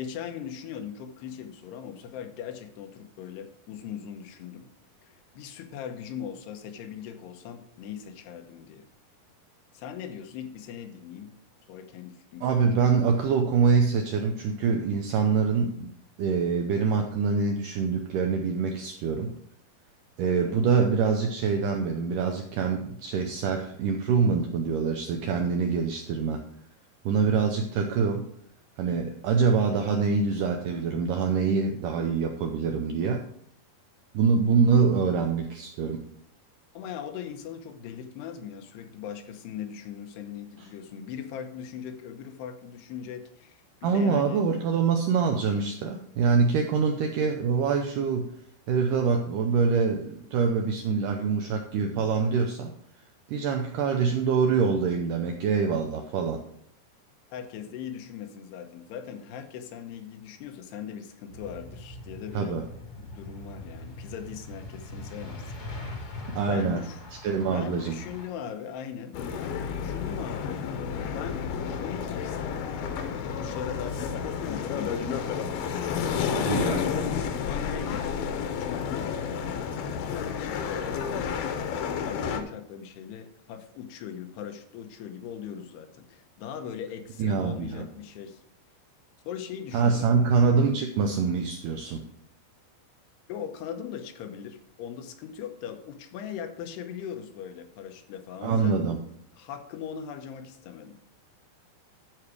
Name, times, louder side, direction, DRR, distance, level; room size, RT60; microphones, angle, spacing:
voice 1, 0.0-4.7 5.0-8.9 9.7-11.3 11.7-12.7 20.4-20.7 27.1-27.5 36.7-44.4 57.3-62.6 63.0-65.5 66.0-66.2 66.5-67.0 67.5-69.2 69.7-70.7 70.9-75.4 75.6-88.4 89.3-90.2 93.3-99.0 99.4-101.0, left 8 dB, 90° left, 7 dB, 3.0 m, -40 dB
voice 2, 12.4-15.9 16.2-19.3 20.2-26.4 27.1-28.3 28.8-33.3 34.1-36.0 43.8-48.3 48.7-52.7 53.3-56.4 62.3-62.6 66.4-66.8 67.2-68.0 76.4-76.8 87.2-87.9 89.7-92.0 98.4-99.0, right 5 dB, 85° right, 4 dB, 1.9 m, -25 dB
sound 1, 61.3-68.2, left 2 dB, 50° left, 1.1 m, -41 dB
sound 2, 69.1-82.4, left 7 dB, 75° left, 2.5 m, -31 dB
12.5 x 4.9 x 4.8 m, 0.69 s
omnidirectional pair, 4.7 m